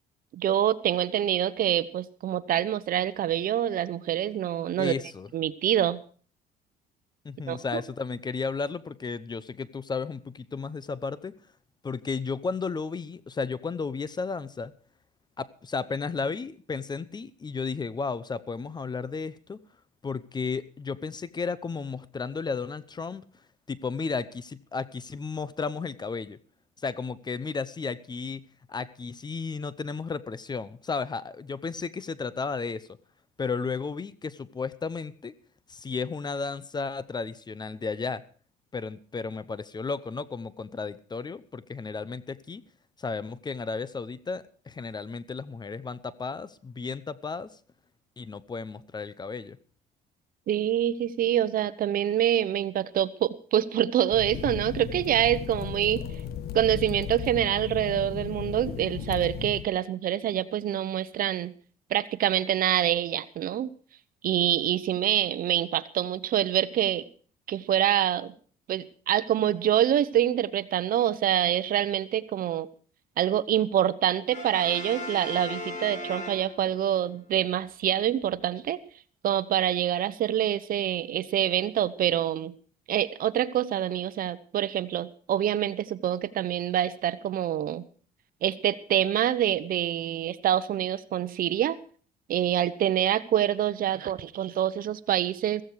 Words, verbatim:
Yo tengo entendido que, pues, como tal, mostrar el cabello, las mujeres no, no lo tienen Eso. permitido, Ujú, o sea, ¿no? eso también quería hablarlo porque yo sé que tú sabes un poquito más de esa parte, porque yo cuando lo vi, o sea, yo cuando vi esa danza, a- o sea, apenas la vi, pensé en ti y yo dije, wow, o sea, podemos hablar de esto porque yo pensé que era como mostrándole a Donald Trump, tipo, mira, aquí sí, aquí sí mostramos el cabello. O sea, como que, mira, sí, aquí, aquí sí no tenemos represión, ¿sabes? Ah, Yo pensé que se trataba de eso, pero luego vi que supuestamente sí es una danza tradicional de allá, pero, pero me pareció loco, ¿no? Como contradictorio, porque generalmente aquí sabemos que en Arabia Saudita generalmente las mujeres van tapadas, bien tapadas, y no pueden mostrar el cabello. Sí, sí, sí, o sea, también me, me impactó po- pues por todo eso, ¿no? Creo que ya es como muy conocimiento general alrededor del mundo el saber que, que las mujeres allá pues no muestran prácticamente nada de ellas, ¿no? Y, y sí me, me impactó mucho el ver que, que fuera, pues, a como yo lo estoy interpretando, o sea, es realmente como algo importante para ellos, la, la visita de Trump allá fue algo demasiado importante como para llegar a hacerle ese, ese evento, pero eh, otra cosa, Dani, o sea, por ejemplo, obviamente supongo que también va a estar como este tema de, de Estados Unidos con Siria, eh, al tener acuerdos ya con, con todos esos países.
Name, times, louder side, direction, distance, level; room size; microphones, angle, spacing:
voice 1, 0.3-4.9 5.3-6.0 7.5-7.8 50.5-56.0 56.5-61.5 61.9-63.7 64.2-67.0 67.5-68.3 68.7-72.7 73.2-78.8 79.2-82.5 82.9-87.8 88.4-91.8 92.3-95.6, right 11 dB, 60° right, 1.0 m, -26 dB
voice 2, 4.8-5.3 7.2-11.4 11.8-14.7 15.4-19.6 20.0-23.3 23.7-26.4 26.8-32.9 33.4-35.3 35.7-38.2 38.7-42.6 43.0-47.6 48.2-49.6, left 4 dB, 25° left, 0.8 m, -33 dB
sound 1, 54.1-59.7, left 8 dB, 70° left, 1.7 m, -35 dB
Brass instrument, 74.3-77.0, left 2 dB, 45° left, 6.3 m, -37 dB
15.5 x 15.0 x 4.7 m
cardioid pair, 110°, 17 cm